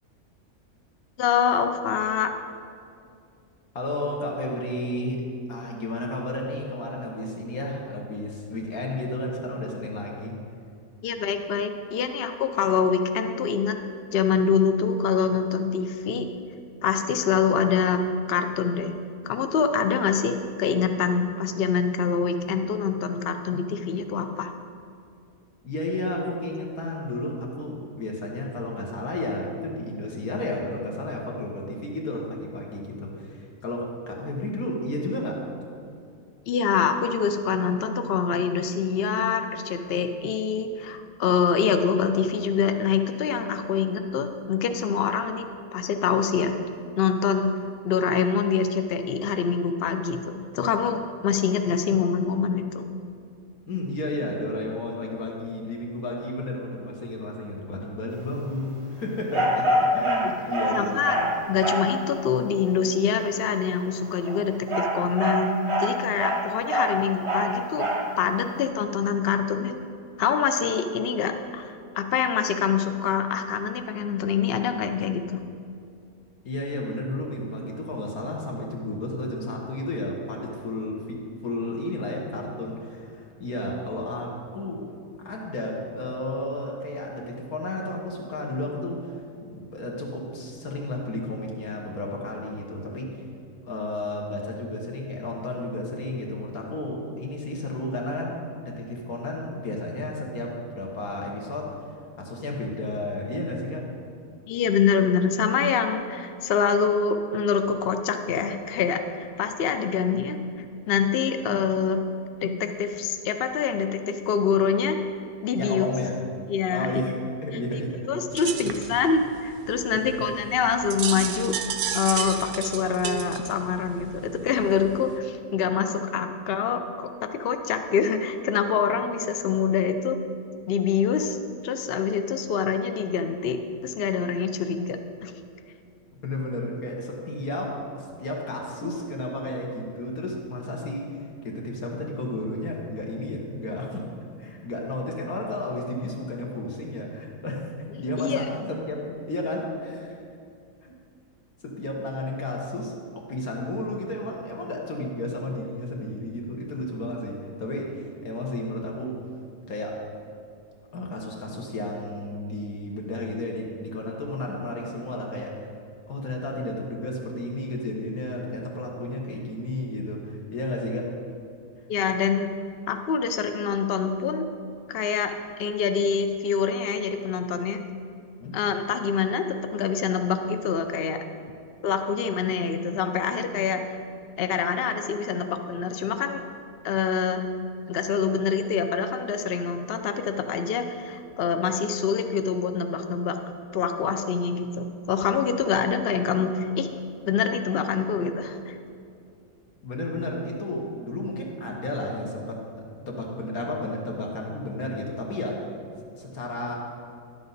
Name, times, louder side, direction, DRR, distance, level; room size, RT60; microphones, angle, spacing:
voice 1, 1.2-2.3 11.0-13.7 14.1-16.3 16.8-18.0 18.3-18.9 19.2-24.5 36.5-45.4 45.7-46.6 47.0-47.5 47.8-52.8 60.7-61.1 61.5-67.9 68.2-69.7 70.2-75.4 104.5-110.4 110.9-112.0 112.4-115.0 115.4-115.9 116.5-117.0 118.1-121.5 121.9-130.2 130.7-131.4 131.6-135.3 148.2-148.5 171.9-172.5 172.9-174.5 174.9-175.3 175.6-177.8 178.5-181.2 181.8-183.8 184.4-186.4 186.8-187.4 187.9-193.4 193.7-196.9 197.3-198.8, left 6 dB, 65° left, 7 dB, 0.6 m, -25 dB
voice 2, 3.7-10.4 25.6-35.4 53.7-61.3 76.4-84.9 85.2-93.2 93.6-98.4 98.6-101.7 102.2-103.9 115.6-116.1 116.7-117.1 117.4-118.0 118.4-118.7 119.9-120.3 136.2-144.0 144.4-147.7 148.0-150.2 150.8-150.9 151.6-152.9 153.3-159.2 159.7-160.0 160.9-165.6 166.1-171.1 178.4-178.6 199.8-202.7 203.1-205.7 206.2-206.8, left 1 dB, 85° left, 0 dB, 1.7 m, -32 dB
sound 1, 59.3-62.0 64.1-68.2, equal, 35° right, 0.5 m, -25 dB
sound 2, 118.3-125.2, right 8 dB, 85° right, 1.1 m, -33 dB
11.0 x 7.0 x 4.0 m, 2.4 s
omnidirectional pair, 1.5 m